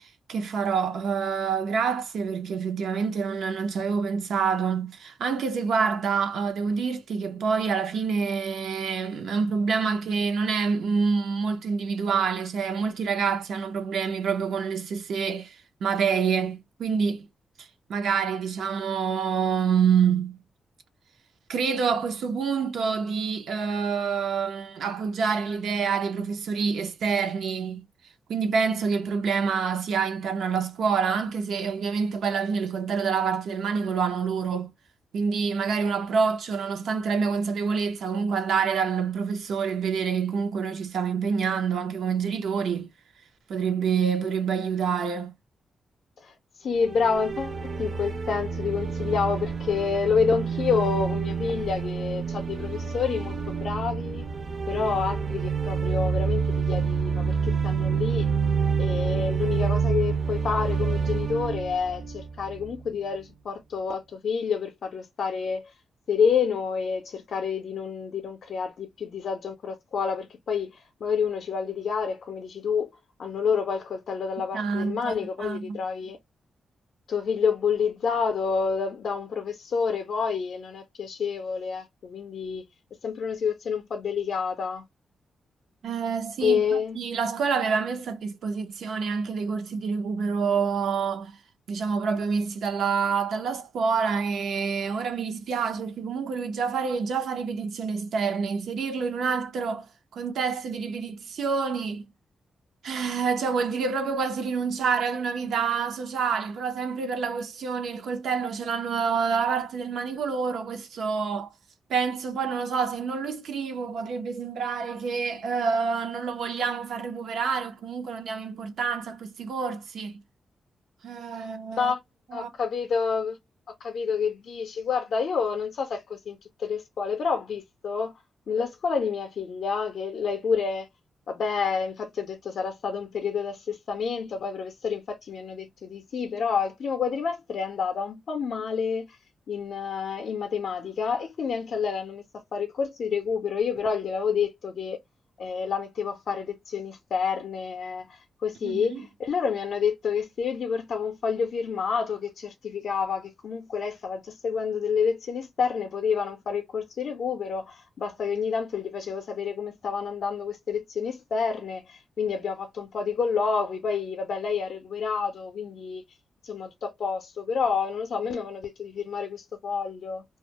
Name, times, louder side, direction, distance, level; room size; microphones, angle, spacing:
voice 1, 0.0-17.3 17.6-20.4 21.5-27.8 28.3-34.7 35.1-42.9 43.5-45.3 74.5-75.1 75.4-75.8 85.8-91.4 91.7-99.9 100.1-102.0 102.8-111.5 111.9-120.2 121.0-121.9 122.3-122.5 148.6-149.0, right 6 dB, 85° right, 0.6 m, -27 dB
voice 2, 46.2-54.3 54.7-58.3 58.8-65.7 66.1-72.9 73.2-76.2 77.1-82.7 83.0-84.8 86.4-87.0 121.3-121.5 121.8-122.0 122.3-123.4 123.8-128.1 128.5-130.9 131.3-139.2 139.5-142.2 142.5-145.0 145.4-166.0 166.4-170.2, left 6 dB, 60° left, 0.4 m, -28 dB
sound 1, 46.7-62.8, right 6 dB, 40° right, 0.4 m, -28 dB
2.3 x 2.0 x 2.8 m
wide cardioid pair, 155°, 0 cm